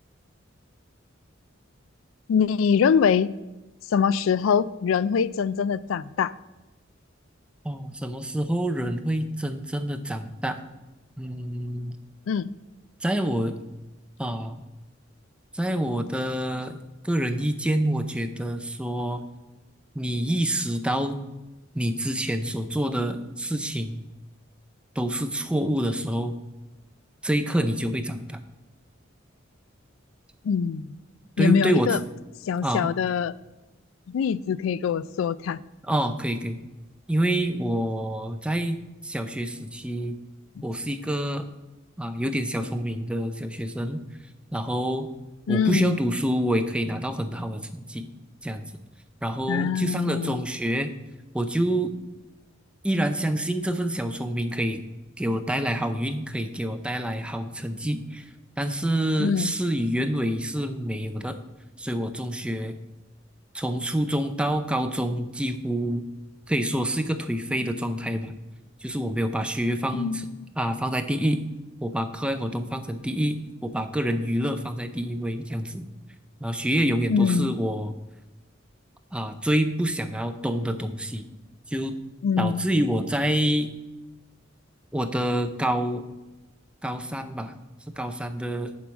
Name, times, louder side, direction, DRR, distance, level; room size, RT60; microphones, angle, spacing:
voice 1, 2.3-3.3 3.9-6.3 12.3-12.5 30.4-30.9 31.4-32.0 32.5-33.3 34.1-35.6 45.5-46.0 49.5-50.4 59.2-59.5 69.9-70.5 77.1-77.5 82.2-82.7, left 6 dB, 80° left, 18 dB, 0.3 m, -23 dB
voice 2, 7.6-10.6 11.2-11.9 13.0-13.5 14.2-14.6 15.5-16.8 17.0-19.2 19.9-21.2 21.7-24.0 25.0-26.3 27.2-28.4 31.4-32.0 32.6-32.9 35.9-36.6 37.1-40.2 40.6-41.5 42.0-44.0 44.5-45.1 45.5-48.1 48.4-48.7 49.2-50.9 51.3-51.9 52.8-54.8 55.2-58.3 58.6-61.4 61.8-62.7 63.5-66.0 66.5-68.3 68.8-70.3 70.6-71.4 71.8-75.9 76.4-77.9 79.1-81.3 81.7-81.9 82.4-83.7 84.9-86.1 86.8-87.6 88.0-88.7, right 1 dB, 5° right, 7 dB, 0.5 m, -27 dB
7.3 x 4.8 x 7.1 m, 1.1 s
head